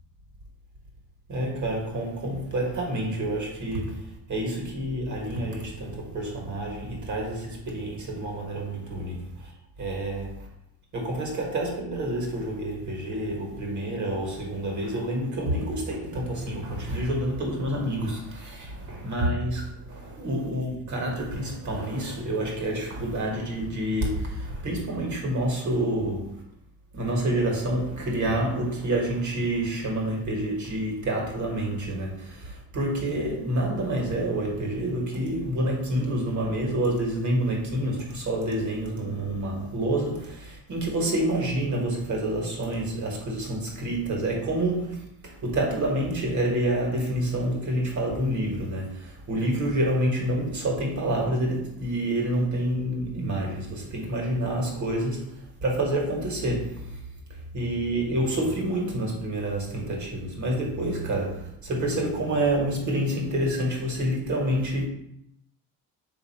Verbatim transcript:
É, cara, com, completamente. Eu acho que é isso que alinha a gente tanto ao personagem e traz essa experiência de uma maneira muito única. É, eu confesso que até as primeiras vezes que eu joguei R P G, ou primeira ou segunda vez, eu lembro que eu nem gostei tanto assim. Eu continuei jogando pelos meus amigos. Mas o, o caráter principal nisso, eu acho que é a dificuldade de, de principalmente o nosso, a nossa geração, criar o que a gente chama no R P G de teatro da mente, né? Porque nada mais é o R P G do que bonequinhos numa mesa, ou às vezes nem bonequinhos, tipo só desenhos numa lousa, em que você imagina, você faz as ações, as coisas são descritas. É como o teatro da mente, ele é a definição do que a gente fala de um livro, né? O livro geralmente não só tem palavras ele, e ele não tem imagens. Você tem que imaginar as coisas para fazer acontecer. E eu sofri muito nas primeiras tentativas, mas depois, cara, você percebe como é uma experiência interessante você literalmente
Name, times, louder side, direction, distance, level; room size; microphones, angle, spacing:
voice 1, 1.3-9.5 9.8-10.5 10.9-26.4 26.9-57.0 57.3-64.9, right 1 dB, 45° right, 1.4 m, -28 dB
3.4 x 2.6 x 4.5 m
cardioid pair, 100°, 40 cm